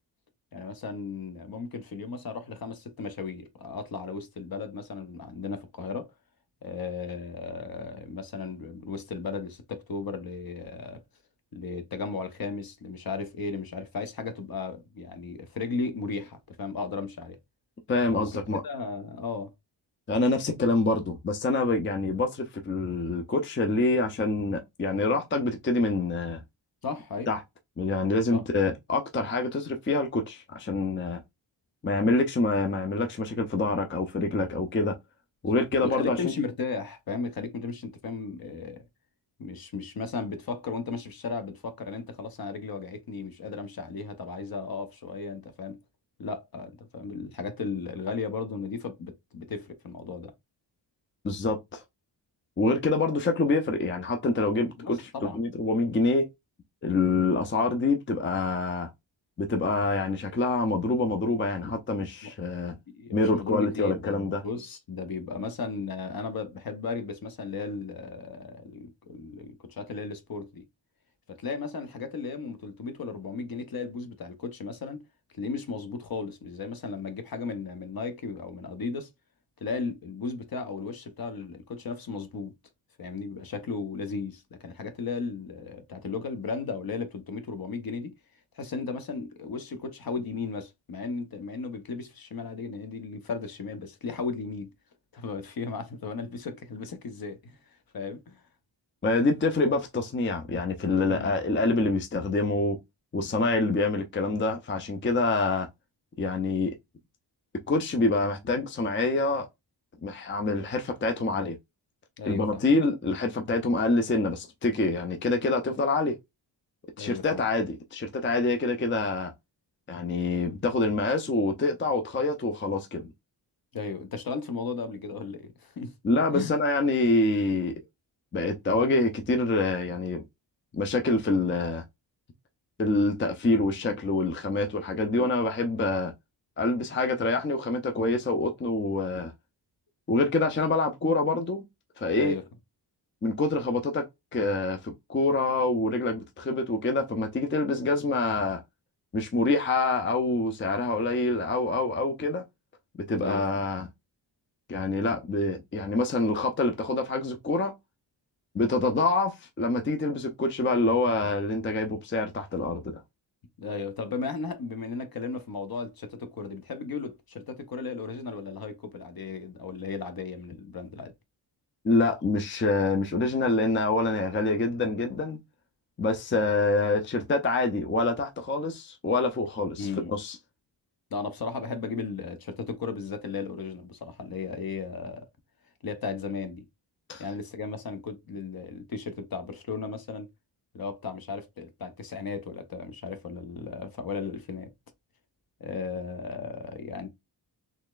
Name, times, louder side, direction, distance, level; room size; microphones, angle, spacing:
voice 1, 0.5-6.1 6.6-11.0 11.5-17.4 18.1-19.5 26.8-27.3 28.3-28.4 35.5-38.8 39.4-45.8 46.2-50.3 54.8-55.4 62.2-62.3 62.9-70.6 71.3-75.0 75.3-79.1 79.6-82.5 83.0-88.1 88.6-94.7 95.1-97.6 97.9-98.4 101.0-101.3 112.2-112.6 117.0-117.4 123.7-125.9 126.3-126.5 135.1-135.3 142.1-142.4 153.1-153.5 163.6-171.1 179.8-180.1 181.1-185.2 185.8-186.6 187.2-190.3 190.7-194.7 195.6-197.1, left 4 dB, 50° left, 0.8 m, -35 dB
voice 2, 17.9-18.6 20.1-26.4 27.3-27.4 27.8-31.2 31.8-34.9 35.4-36.3 51.2-51.8 52.6-56.3 56.8-58.9 59.4-62.8 63.1-64.4 99.0-102.8 103.1-105.7 106.2-106.7 107.7-109.5 110.0-111.6 112.3-116.2 117.0-119.3 119.9-123.1 126.0-127.7 128.3-130.2 130.7-131.8 132.8-136.1 136.6-139.3 140.1-141.6 142.0-142.3 143.2-144.0 144.3-148.6 149.1-152.4 153.1-153.9 154.7-157.7 158.5-163.0 171.8-175.4 176.0-180.4 187.1-187.2, left 3 dB, 25° left, 0.5 m, -26 dB
4.0 x 3.2 x 2.3 m
wide cardioid pair, 165°, 44 cm